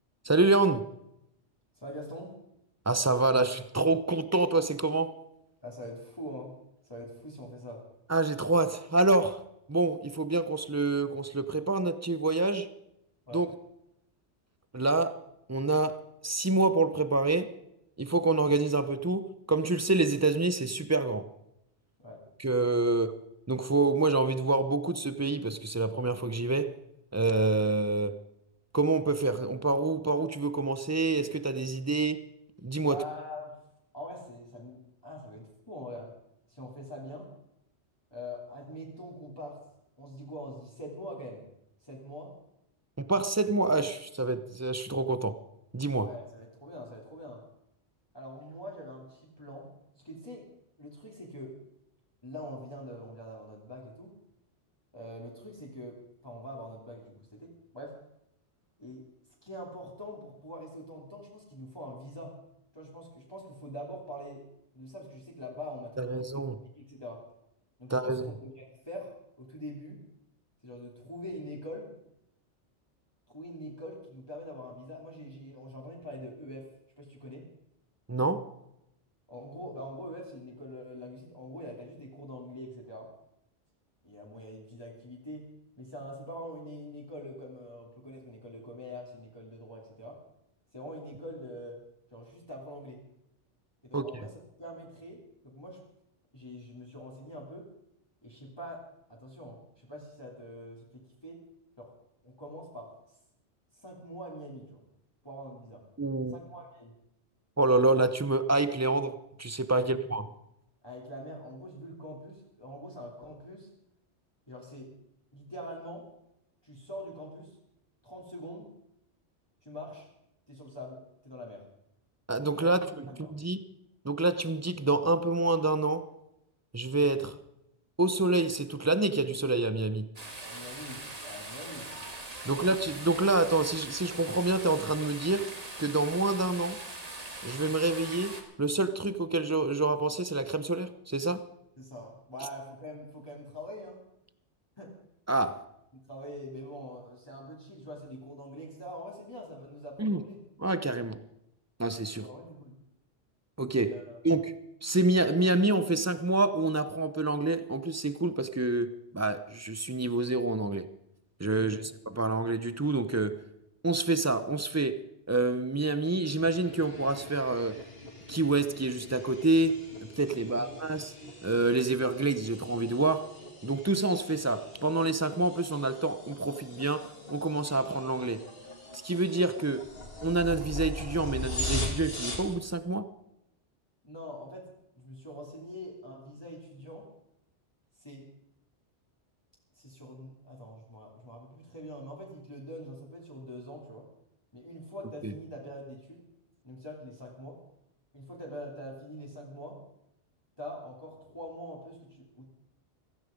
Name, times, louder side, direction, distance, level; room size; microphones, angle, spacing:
voice 1, 0.2-0.8 2.9-5.1 8.1-9.4 9.7-12.7 13.3-13.5 14.7-15.2 15.5-17.5 18.0-21.3 22.4-23.2 23.5-26.7 27.1-28.2 28.7-32.2 32.6-33.0 43.0-45.4 45.7-46.1 66.0-66.6 67.9-68.2 78.1-78.5 93.9-94.1 106.0-106.4 107.6-110.2 122.3-122.8 123.2-123.6 124.0-126.1 126.7-127.4 128.0-130.1 132.4-135.5 135.8-136.8 137.4-141.4 145.3-145.6 150.0-150.2 150.6-151.2 151.8-152.3 153.6-153.9 154.2-154.5 154.8-160.9 161.4-163.4 163.8-165.0 165.3-167.8 168.3-171.1 171.4-173.3 173.6-178.4 178.9-179.8 180.2-183.1 195.2-195.3, right 2 dB, 15° right, 0.6 m, -27 dB
voice 2, 1.7-2.3 5.6-6.5 6.9-7.8 13.3-13.4 22.0-22.4 32.8-33.6 33.9-36.1 36.5-37.3 38.1-39.6 40.0-41.4 41.8-42.3 46.0-47.4 48.1-50.5 50.8-51.6 52.2-54.1 54.9-58.0 58.8-59.1 59.4-62.4 62.7-64.4 64.7-66.4 66.8-67.2 67.8-70.0 70.6-71.9 73.3-76.7 77.0-77.5 79.3-83.1 84.0-85.5 85.8-90.2 90.7-91.8 92.1-93.0 93.8-94.3 94.6-95.8 96.3-97.7 98.2-98.8 99.1-101.4 101.8-101.9 102.2-102.9 103.7-104.8 105.2-105.8 106.3-106.9 109.8-110.2 110.8-113.7 114.5-114.9 115.3-116.1 116.6-117.6 118.0-118.7 119.6-120.1 120.5-121.6 122.6-123.4 130.4-131.9 132.4-132.7 141.8-144.0 144.8-144.9 146.1-150.4 152.1-152.8 153.7-154.2 161.6-161.9 170.4-170.8 184.0-187.1 188.0-188.3 189.7-194.1 194.5-196.3 196.6-197.6 198.1-199.8 200.6-202.4, equal, 20° left, 2.9 m, -44 dB
sound 1, 130.2-138.4, right 2 dB, 35° right, 2.0 m, -42 dB
sound 2, 166.2-182.5, left 1 dB, 55° left, 2.9 m, -40 dB
16.5 x 14.5 x 5.2 m
omnidirectional pair, 1.2 m